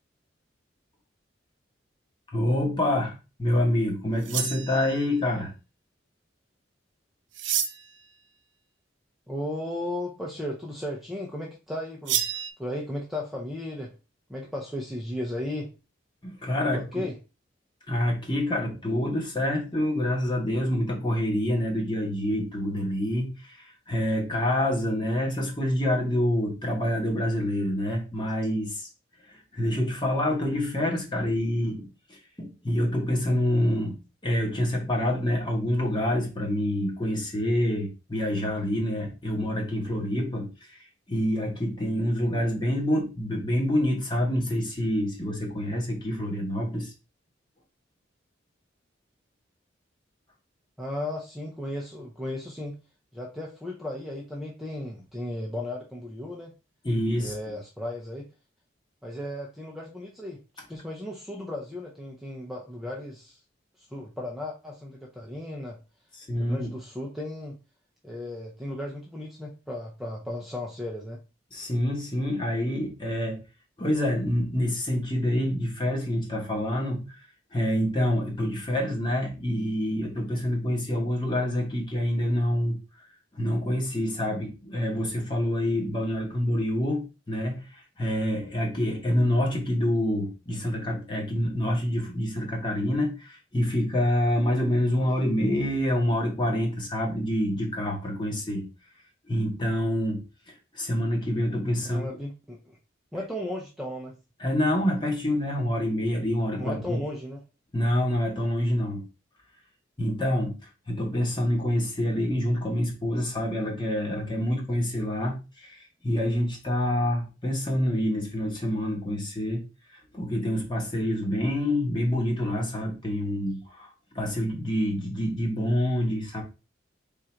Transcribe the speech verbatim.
Opa, meu amigo, como é que você tá aí, cara? Ô, parceiro, tudo certinho? Como é que tá aí por, por aí? Como é que tá a família? Como é que passou esses dias aí? Tudo Cara, ok? aqui, cara, tudo certo, graças a Deus, muita correria, né, do dia a dia e tudo ali, é, casa, né, essas coisas diárias do trabalhador brasileiro, né, mas deixa eu te falar, eu tô de férias, cara, e, e eu tô pensando, um- é, eu tinha separado, né, alguns lugares para mim conhecer, viajar ali, né, eu moro aqui em Floripa. E aqui tem uns lugares bem, bo- bem bonitos, sabe? Não sei se, se você conhece aqui, Florianópolis. Ah, sim, conheço, conheço sim. Já até fui para aí, aí também tem, tem eh, Balneário Camboriú, né? Isso, É, as praias aí. Mas é, tem lugares bonitos aí, principalmente no sul do Brasil, né? Tem, tem ba- lugares, sul, Paraná, Santa Catarina, Rio Grande do sim, Sul, tem, é, tem lugares muito bonitos, né? Para passar umas férias, né? sim, sim. Aí, é, pois é, n- nesse sentido aí de férias que a gente está falando, é, então, eu estou de férias, né? E eu estou pensando em conhecer alguns lugares aqui que ainda não não conheci, sabe? É, você falou aí Balneário Camboriú, né? É, é aqui, é no norte aqui do de Santa Ca- é aqui no norte de, de Santa Catarina e fica mais ou menos uma hora e meia, uma hora e quarenta, sabe? De, de carro para conhecer. Então, semana que vem eu tô Não é pensando, bem, não é tão longe então, não, né? é não, é pertinho, né? Uma hora e meia ali, uma hora e Não é tão quarenta. longe, né? Não, não é tão longe não. Então, eu tô pensando em conhecer ali junto com a minha esposa, sabe? Ela quer, ela quer muito conhecer lá. E a gente está pensando em ir nesse final de semana conhecer, porque tem uns passeios bem, bem bonitos lá, sabe? Tem um passeio de, de, de, de bonde, sabe?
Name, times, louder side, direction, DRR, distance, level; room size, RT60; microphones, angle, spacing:
voice 1, 2.3-3.1 3.4-5.5 16.2-17.0 17.9-28.9 29.3-34.0 34.2-46.9 56.8-57.3 66.1-66.7 71.5-73.4 73.8-77.2 77.5-83.1 83.3-98.7 99.3-102.1 104.4-107.0 107.7-109.0 110.0-110.5 110.9-119.6 119.9-126.4, left 1 dB, 25° left, 0 dB, 1.3 m, -27 dB
sound 1, 4.2-5.2 7.3-8.0 12.1-12.5, right 9 dB, 75° right, 0.6 m, -29 dB
voice 2, 9.3-12.2 12.6-13.9 14.3-15.7 16.7-17.1 50.8-52.7 53.1-56.5 57.2-58.3 59.0-60.4 60.7-63.4 63.9-65.8 66.4-67.6 68.0-71.2 101.9-102.8 103.1-104.1 106.6-107.4, left 1 dB, ahead, -3 dB, 0.6 m, -35 dB
3.7 x 2.7 x 4.4 m, 0.30 s
head